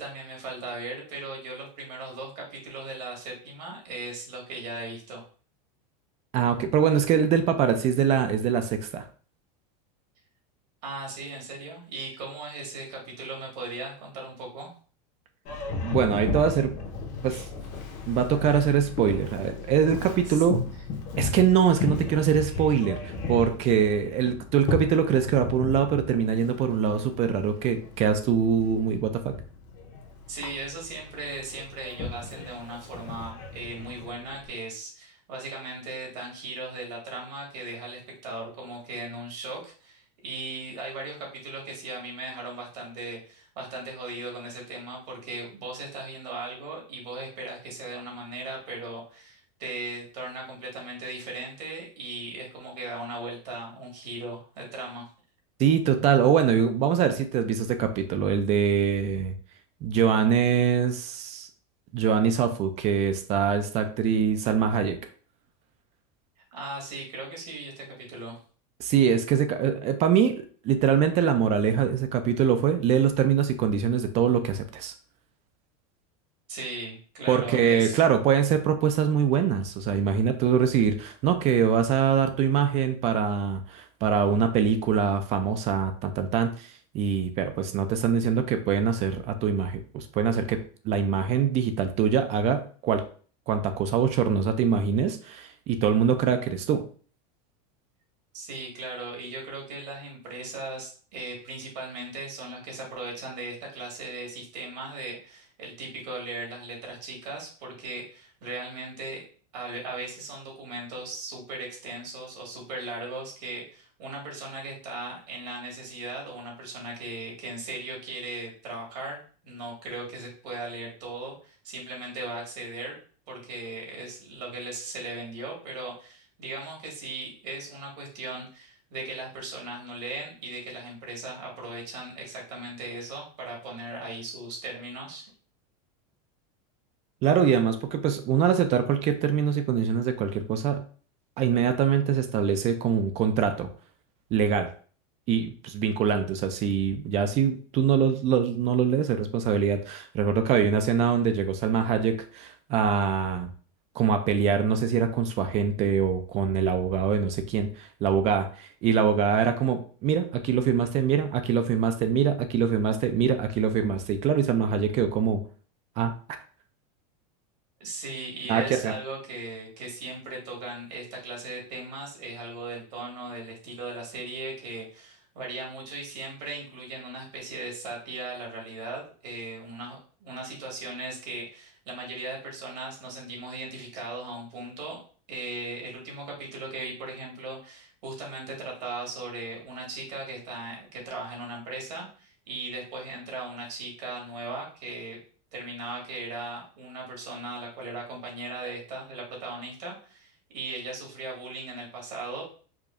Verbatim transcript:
también me falta ver, pero yo los primeros dos capítulos de la séptima es lo que ya he visto. Ah, ok. Pero bueno, es que el del paparazzi es de la, es de la sexta. Ah, sí, ¿en serio? ¿Y cómo es ese capítulo? ¿Me podrías contar un poco? Bueno, ahí te voy a hacer, pues, va a tocar hacer spoiler. A ver, el capítulo, es que no, es que no te quiero hacer spoiler, porque el, tú el capítulo crees que va por un lado, pero termina yendo por un lado súper raro que quedas tú muy what the fuck. Sí, eso siempre, siempre ellos hacen de una forma eh, muy buena, que es básicamente dan giros de la trama que deja al espectador como que en un shock. Y hay varios capítulos que sí a mí me dejaron bastante, bastante jodido con ese tema, porque vos estás viendo algo y vos esperas que sea de una manera, pero te torna completamente diferente y es como que da una vuelta, un giro de trama. Sí, total. O bueno, yo- vamos a ver si te has visto este capítulo, el de Johannes, Johannes Awful, que está esta actriz Salma Hayek. Ah, sí, creo que sí vi este capítulo. Sí, es que para mí, literalmente la moraleja de ese capítulo fue, lee los términos y condiciones de todo lo que aceptes. Sí, claro, Porque, es... claro, pueden ser propuestas muy buenas. O sea, imagínate tú recibir, no, que vas a dar tu imagen para, para una película famosa, tan, tan, tan. Y, pero pues no te están diciendo que pueden hacer a tu imagen. Pues pueden hacer que la imagen digital tuya haga cual, cuanta cosa bochornosa te imagines y todo el mundo crea que eres tú. Sí, claro, y yo creo que las empresas eh, principalmente son las que se aprovechan de esta clase de sistemas, de el típico leer las letras chicas, porque realmente a, ve- a veces son documentos súper extensos o súper largos que una persona que está en la necesidad o una persona que, que en serio quiere trabajar, no creo que se pueda leer todo, simplemente va a acceder porque es lo que les, se le vendió, pero... Digamos que sí es una cuestión de que las personas no leen y de que las empresas aprovechan exactamente eso para poner ahí sus términos. Claro, y además porque pues uno al aceptar cualquier términos y condiciones de cualquier cosa, a- inmediatamente se establece como un contrato legal y pues, vinculante. O sea, si ya si tú no los, los- no los lees, es responsabilidad. Recuerdo que había una escena donde llegó Salma Hayek a como a pelear, no sé si era con su agente o con el abogado de no sé quién, la abogada. Y la abogada era como, mira, aquí lo firmaste, mira, aquí lo firmaste, mira, aquí lo firmaste, mira, aquí lo firmaste. Y claro, y Salma Hayek quedó como, ah, Sí, y nada que es hacer. algo que, que siempre tocan esta clase de temas, es algo del tono, del estilo de la serie que varía mucho y siempre incluyen una especie de sátira a la realidad, eh, una- unas situaciones que la mayoría de personas nos sentimos identificados a un punto. Eh, el último capítulo que vi, por ejemplo, justamente trataba sobre una chica que está, que trabaja en una empresa y después entra una chica nueva que terminaba que era una persona la cual era compañera de esta, de la protagonista, y ella sufría bullying en el pasado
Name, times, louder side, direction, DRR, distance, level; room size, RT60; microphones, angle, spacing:
voice 1, 0.0-5.3 10.8-14.7 20.3-20.4 30.3-55.1 66.5-68.4 76.5-78.0 98.3-109.2 109.5-123.0 123.3-135.3 167.8-185.0 185.3-195.2 195.5-202.4, right 2 dB, 80° right, 0 dB, 1.8 m, -38 dB
voice 2, 6.3-9.0 15.8-16.8 17.2-17.4 18.1-20.6 21.2-29.4 55.6-59.3 59.8-61.5 61.9-65.0 68.8-74.9 77.3-93.0 93.5-96.9 137.2-140.8 141.4-143.7 144.3-144.7 145.3-153.5 154.0-165.4 166.0-166.1 168.5-168.9, right 8 dB, 35° right, 9 dB, 0.4 m, -24 dB
Boat Water vehicle, 15.4-34.5, left 4 dB, 40° left, 0.9 m, -35 dB
4.8 x 2.6 x 2.5 m, 0.42 s
supercardioid pair, 145°, 21 cm